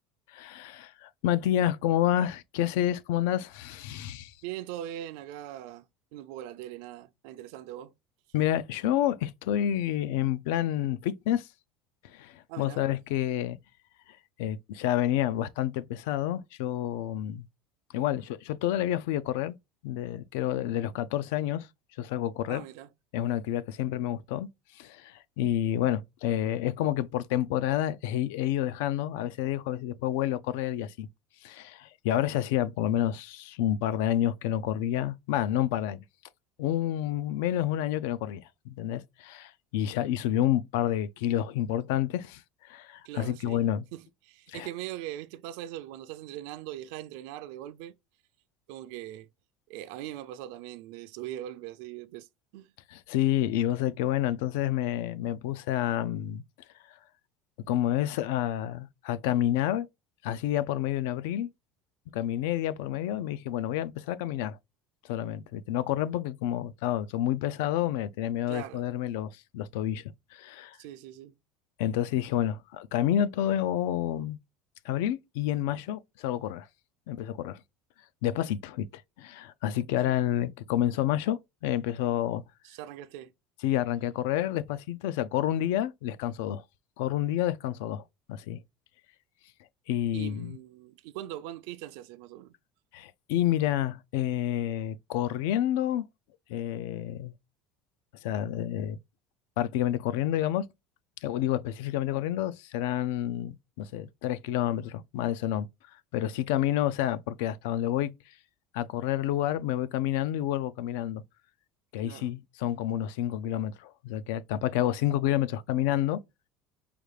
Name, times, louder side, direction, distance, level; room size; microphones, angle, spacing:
voice 1, 0.3-4.3 8.3-11.5 12.1-13.6 14.4-17.5 17.9-19.5 19.8-21.7 22.0-22.6 23.1-24.5 24.8-31.1 31.4-36.0 36.6-43.8 44.5-44.7 52.9-56.4 57.7-59.9 60.2-61.5 62.1-64.6 65.1-70.0 70.3-70.8 71.8-74.4 74.8-76.7 77.1-77.6 78.2-82.4 83.6-86.6 87.0-88.0 88.3-88.6 89.9-90.5 92.9-96.1 96.5-97.3 98.2-99.0 99.6-100.7 101.2-105.7 106.1-108.1 108.7-111.2 111.9-116.2, left 12 dB, 80° left, 0.3 m, -29 dB
voice 2, 4.4-5.9 6.1-7.9 12.5-12.8 22.5-22.9 43.0-43.6 43.9-47.9 48.7-49.3 49.7-52.3 52.5-52.7 68.5-68.9 70.8-71.3 80.1-80.2 82.6-83.3 90.1-92.5 112.0-112.3, right 13 dB, 65° right, 0.3 m, -41 dB
4.8 x 2.4 x 3.2 m
cardioid pair, 175°, 0 cm